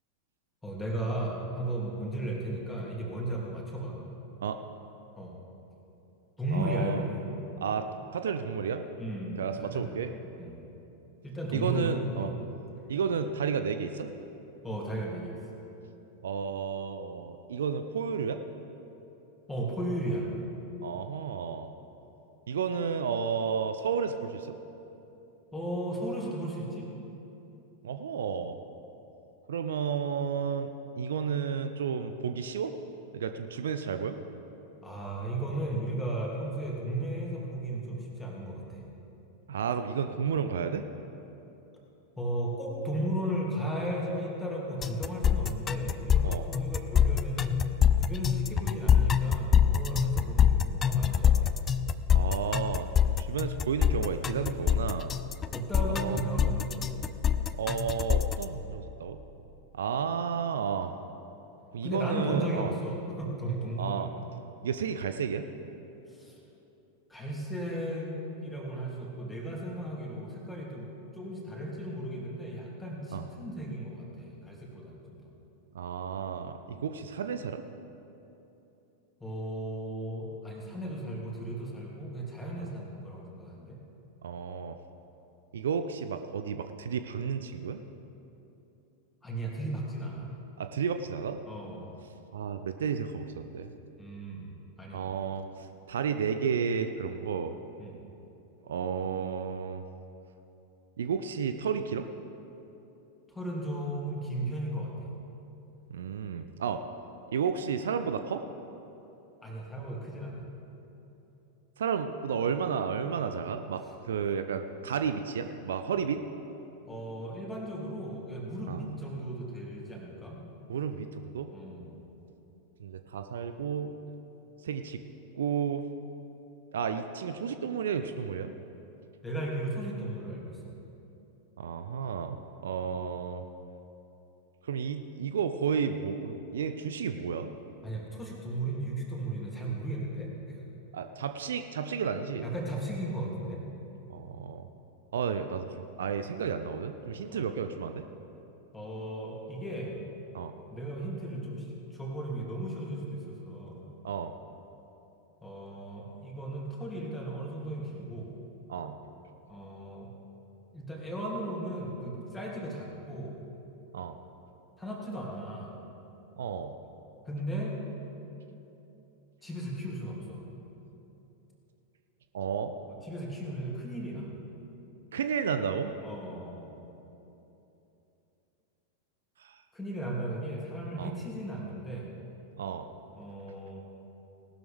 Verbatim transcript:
어, 내가 한번 문제를 낼 테니까 이게 뭔지 한번 맞춰봐. 어, 어, 동물이야, 이거는. 어, 아, 카테고리 동물이야? 음, 알았어, 맞춰볼게. 음. 일단 이거는, 동물이고, 어, 이거는 다리가 네 개 있어? 어, 다리가 네 개 있어. 어, 이거는 포유류야? 어, 포유류야. 어허. 이거는, 어, 서울에서 볼 수 있어? 어, 서울에서도 볼 수 있지? 어허. 그러면, 이거는 좀 보기 쉬워? 그러니까 좀 주변에서 잘 보여? 아, 이거는 우리가 평소에 동네에서 보기는 좀 쉽지 않은 것 같아. 아, 그럼 이건 동물원 가야 돼? 어, 꼭 동물원을 가야지만 있다라고 단정할 수는 없는데, 어. 우리가 이걸 보려면은 주변에서 쉽게 보이진 않으니까 동물원 가서 보는 게 더 맞는 것 같아. 아, 주변에서 보이는 경우가 있긴 하는 거구나. 없다고 생각하면 돼. 어, 처음 들었었다고? 아, 근데 나는 본 이거는, 적이 어, 없어. 동, 아, 동물원을. 이게 색이 갈색이야? 갈색이라고는 할 수 없고, 내가 생각하기로 색깔이 좀 조금씩 다를지는 모르겠는데, 약간 어. 짙은 색인 것 같아. 갈색보다는 좀 더. 아, 이거 혹시 산에 살아? 어, 아니, 산에도 살고, 들에도 살고, 그냥 자연에 사는 거라고 생각하는데? 어, 이거 혹시 막 어디 막 들이박는 친구야? 아니야, 들이박진 않아. 아, 들이박진 않아? 어, 아, 멧돼지 생각하고 있었는데. 음, 아니야. 어, 다리 네 개 그런 거. 음. 어, 이거 혹시 털이 길어? 털은 조금 긴 편인 것 같아. 음, 아, 이거 혹시 사람보다 커? 아니야, 사람보다 크진 않아. 사람보다 얼마나, 얼마나 작아? 막 그 약간 다리 밑이야? 막 허리 밑? 어, 일반적으로 그냥 무릎 아, 밑 정도도 되지 않을까? 무릎 밑 정도? 어, 근데 다 살고, 색이 짙고, 아, 이 친구 초식 동물이야, 육식 동물이야? 내가 알기로 초식 동물로 알고 있어. 아하, 어, 그럼 이, 이거 거의 뭐, 얘 주식이 뭐야? 아니야, 초식 동물인지 육식 동물인지 잘 모르겠는데? 아, 잡식, 잡식은 아니지? 약간 잡식인 것 같은데? 어, 아, 나도 좀 아예 생각이 안 나거든? 좀 힌트 몇 개만 주면 안 돼? 어, 이게 어, 내가 힌트를 좀 시- 줘버리면 너무 쉬워질 수도 있어서, 어, 어, 이거는 털이 일단 어느 정도는 길고, 어, 어, 일단 애완으로는 그 사이즈가 작고, 어, 사납지도 않아. 어. 근데 집에서 키울 수는 없어. 어, 어, 집에서 키우면 큰일이 나. 큰일 난다고? 어, 큰일이 난다는 게 사람을 어, 해치지는 않는데, 어. 어,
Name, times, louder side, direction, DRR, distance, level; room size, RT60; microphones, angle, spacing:
voice 1, 0.6-4.0 5.2-5.4 6.4-7.3 9.0-10.0 10.4-10.6 11.2-12.4 14.6-15.4 19.5-20.3 25.5-26.9 34.8-38.8 42.2-47.6 48.0-51.5 55.5-56.8 61.8-64.3 66.1-66.4 67.1-70.9 71.1-75.2 79.2-83.8 89.2-90.3 91.4-91.9 94.0-95.2 97.8-98.0 103.3-105.1 109.4-110.4 116.9-120.4 121.5-122.0 129.2-130.7 137.8-140.3 142.4-143.6 147.3-147.5 148.7-150.0 150.7-151.7 151.9-153.8 155.4-158.3 159.5-160.1 160.7-163.4 164.8-165.7 167.3-167.8 169.4-170.4 173.0-174.2 176.0-176.8 179.7-182.1 183.1-183.8, right 1 dB, 10° left, -3 dB, 2.8 m, -35 dB
voice 2, 6.5-7.0 7.6-7.9 8.1-8.8 9.4-10.1 11.5-12.3 12.9-14.1 16.2-18.4 20.8-21.7 22.5-24.5 27.8-28.6 29.5-30.7 31.0-32.7 33.1-34.2 39.5-40.8 46.2-46.4 52.1-52.9 53.2-55.1 55.9-56.2 57.6-59.2 59.7-60.9 61.7-62.7 63.8-64.1 64.6-65.5 73.1-73.3 75.7-77.6 84.2-84.8 85.5-87.8 90.6-91.4 92.3-93.7 94.9-95.4 95.9-97.5 98.7-99.8 101.0-102.1 105.9-106.8 107.3-108.4 111.8-116.2 118.7-118.8 120.7-121.5 122.8-124.0 124.6-125.0 125.4-125.9 126.7-128.5 131.6-132.4 132.6-133.4 134.7-137.5 140.9-142.5 144.1-144.7 145.1-148.0 150.3-150.5 154.0-154.3 158.7-159.0 163.9-164.2 166.4-166.7 172.3-172.7 175.1-175.9 179.4-179.6 181.0-181.1 182.6-182.9, right 7 dB, 65° right, 9 dB, 0.5 m, -32 dB
sound 1, 44.8-58.4, left 8 dB, 25° left, 0.5 m, -25 dB
18.5 x 12.0 x 3.5 m, 3.0 s
figure-of-eight pair, 90°, 0 cm